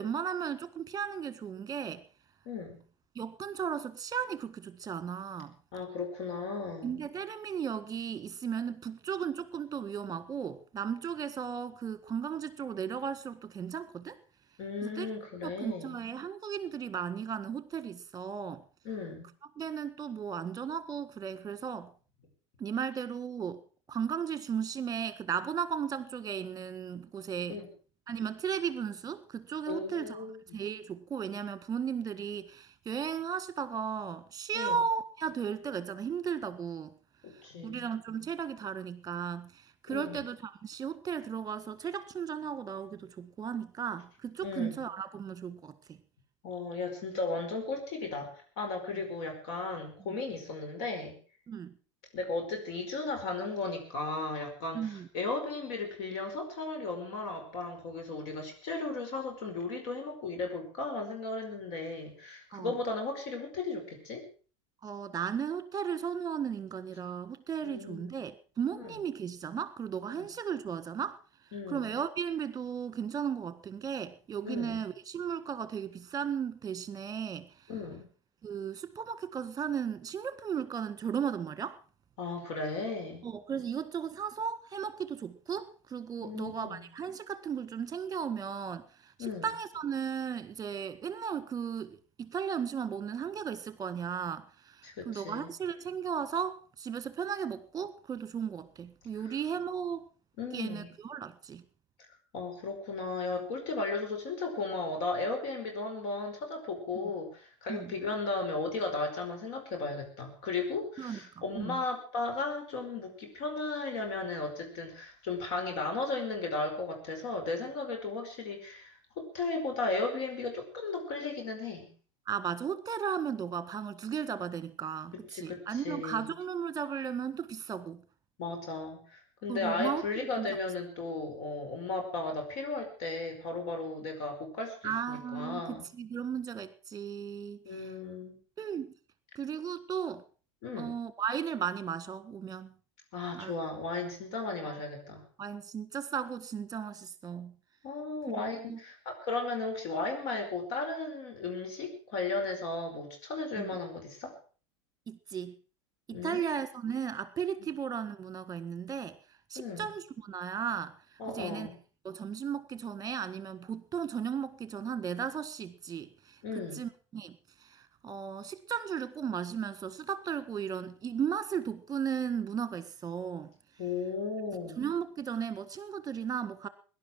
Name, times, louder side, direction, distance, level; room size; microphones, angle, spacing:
voice 1, 0.0-2.0 3.1-5.5 6.8-14.2 14.8-15.1 15.4-18.6 19.6-21.9 22.6-23.6 23.9-27.6 28.1-30.3 30.5-36.9 37.3-46.0 48.9-49.0 51.5-51.7 54.7-55.1 62.5-62.8 64.8-71.2 71.7-77.5 78.4-81.8 83.2-100.1 100.5-101.6 107.7-107.9 111.0-111.2 111.5-111.8 122.3-128.0 129.5-130.6 134.8-137.9 138.6-138.9 139.3-140.2 140.8-142.7 143.3-143.5 144.6-144.8 145.4-147.5 148.5-148.8 153.6-153.8 155.1-155.5 156.1-161.7 162.0-173.5 174.8-176.7, right 7 dB, 25° right, 1.6 m, -36 dB
voice 2, 2.4-2.8 5.7-7.0 14.6-16.0 18.8-19.3 27.5-27.7 29.7-30.6 34.5-34.8 37.2-37.8 39.9-40.2 44.4-44.8 46.4-51.2 52.1-64.2 67.6-68.1 68.7-69.0 70.1-70.3 71.5-71.9 74.4-74.8 77.7-78.0 82.2-83.2 86.2-86.8 89.2-89.5 94.8-95.5 99.2-99.3 100.4-100.9 102.3-121.9 125.1-126.3 128.4-135.8 137.6-138.4 140.6-140.9 143.1-145.2 147.8-154.3 156.1-156.5 157.6-157.7 159.5-159.8 161.2-161.8 166.4-166.8 173.8-174.9, left 3 dB, 60° left, 5.0 m, -36 dB
17.5 x 11.5 x 6.2 m
hypercardioid pair, 95°, 15 cm